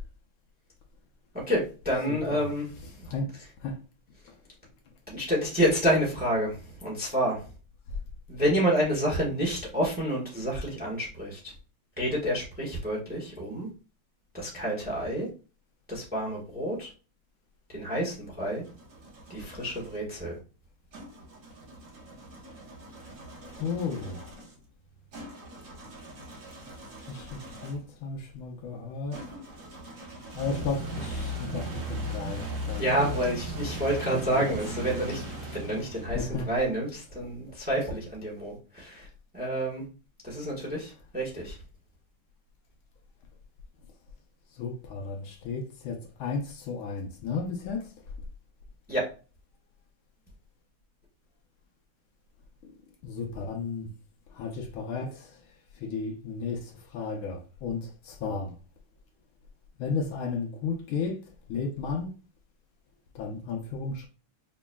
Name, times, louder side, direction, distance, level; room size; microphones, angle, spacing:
voice 1, 1.5-3.1 3.3-3.5 5.1-7.4 8.3-11.5 12.0-13.7 14.3-15.3 15.9-16.9 17.7-18.6 19.3-20.4 32.8-35.2 35.5-39.1 39.3-39.8 40.2-41.6 48.9-49.0, equal, 5° right, 1.0 m, -29 dB
voice 2, 2.1-2.5 3.1-3.3 3.6-3.7 23.5-24.3 27.1-29.2 30.4-32.8 34.1-34.5 36.1-36.5 44.6-47.8 53.0-53.9 54.3-55.1 55.8-56.6 56.9-58.5 59.8-61.2 61.5-62.1 63.1-64.1, left 4 dB, 75° left, 1.4 m, -33 dB
sound 1, 18.2-20.0 20.9-27.9 29.1-36.4, right 1 dB, 45° right, 1.2 m, -39 dB
5.2 x 3.1 x 2.3 m
omnidirectional pair, 2.4 m